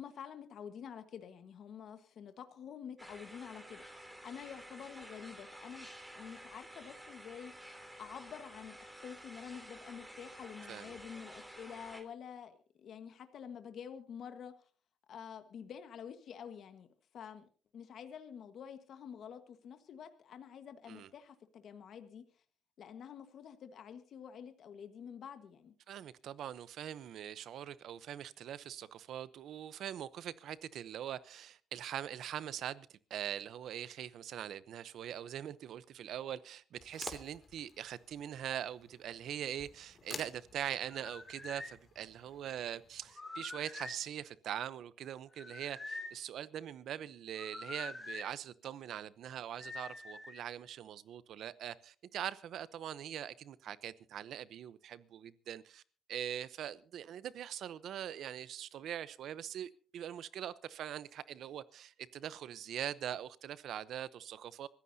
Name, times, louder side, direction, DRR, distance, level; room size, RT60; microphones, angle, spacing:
voice 1, 0.0-3.8 4.2-5.9 6.2-14.5 15.1-16.9 17.1-22.2 22.8-25.7, left 8 dB, 65° left, 8 dB, 1.4 m, -48 dB
sound 1, 3.0-12.0, equal, 10° right, 3.1 m, -52 dB
voice 2, 25.9-55.8 56.1-64.7, right 10 dB, 75° right, 17 dB, 0.8 m, -42 dB
Twig Snap, 36.8-43.2, left 5 dB, 45° left, 2.6 m, -52 dB
sound 2, 40.9-41.8 43.1-44.0 45.3-46.2 47.3-48.3 49.6-50.5, left 2 dB, 20° left, 4.1 m, -45 dB
25.0 x 14.5 x 2.8 m, 0.40 s
cardioid pair, 90°, 0 cm